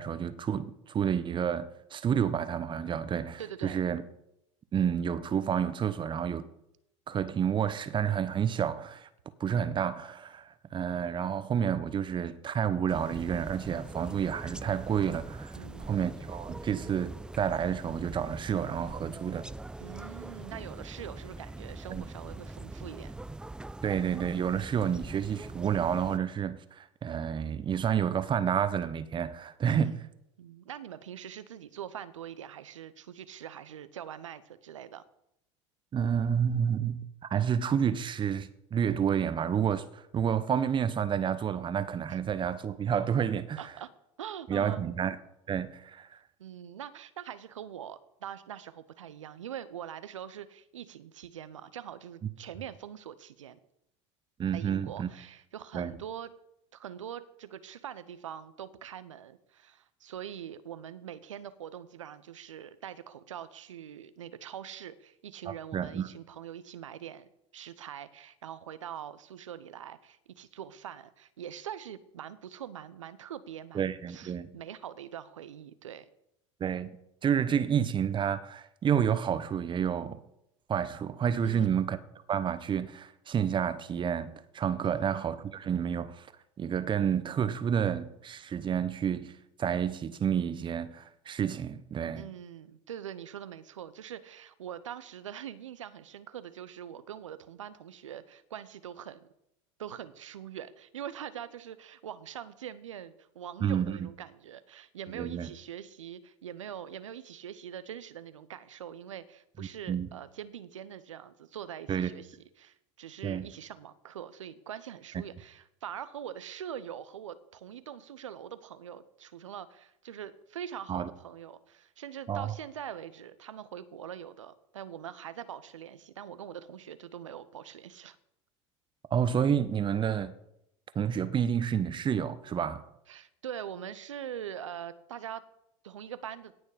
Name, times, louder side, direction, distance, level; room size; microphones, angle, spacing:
voice 1, 0.0-4.0 4.7-6.4 7.1-9.1 9.4-19.5 21.9-22.0 23.8-30.0 35.9-37.0 37.3-43.6 44.5-45.2 45.5-46.2 54.4-55.1 55.7-55.9 65.5-66.1 73.7-74.5 76.6-76.9 77.2-80.2 80.7-82.0 82.3-86.3 86.6-92.3 103.6-104.1 105.1-105.5 109.6-110.1 111.9-112.1 113.2-113.4 120.9-121.1 122.3-122.5 129.1-130.3 130.9-132.8, right 8 dB, 30° right, 1.0 m, -30 dB
voice 2, 3.4-3.8 15.6-16.0 19.8-23.1 29.7-30.0 30.4-35.0 42.1-42.2 43.6-43.9 44.2-45.0 46.4-53.6 54.5-56.3 56.7-76.1 81.4-81.8 84.8-85.1 92.1-99.3 99.8-128.2 133.1-135.4 135.8-136.5, right 9 dB, 80° right, 0.8 m, -43 dB
sound 1, 12.9-26.2, right 2 dB, 5° right, 0.3 m, -43 dB
17.5 x 6.5 x 4.9 m
hypercardioid pair, 75°, 16 cm